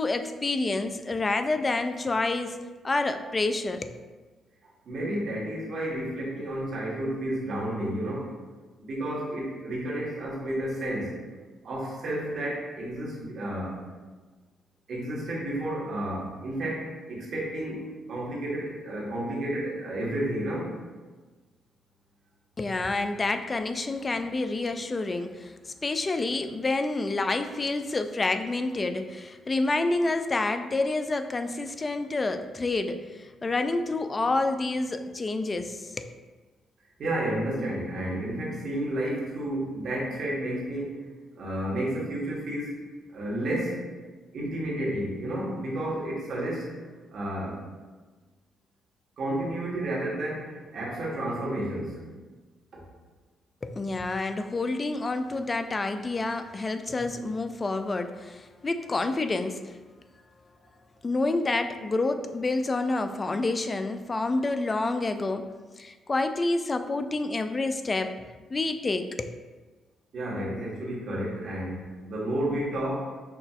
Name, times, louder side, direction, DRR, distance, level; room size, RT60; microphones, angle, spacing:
voice 1, 0.0-4.0 22.6-36.1 53.6-59.7 61.0-65.5 65.8-68.2 68.5-69.4, left 2 dB, 35° left, 8 dB, 0.3 m, -28 dB
voice 2, 4.8-8.3 8.8-11.1 11.6-13.8 14.9-20.7 37.0-41.0 41.3-42.8 43.1-43.8 44.3-46.7 47.1-47.6 49.2-52.0 70.1-73.1, right 1 dB, 65° right, -5 dB, 1.3 m, -31 dB
6.0 x 2.5 x 2.4 m, 1.3 s
supercardioid pair, 60°, 0 cm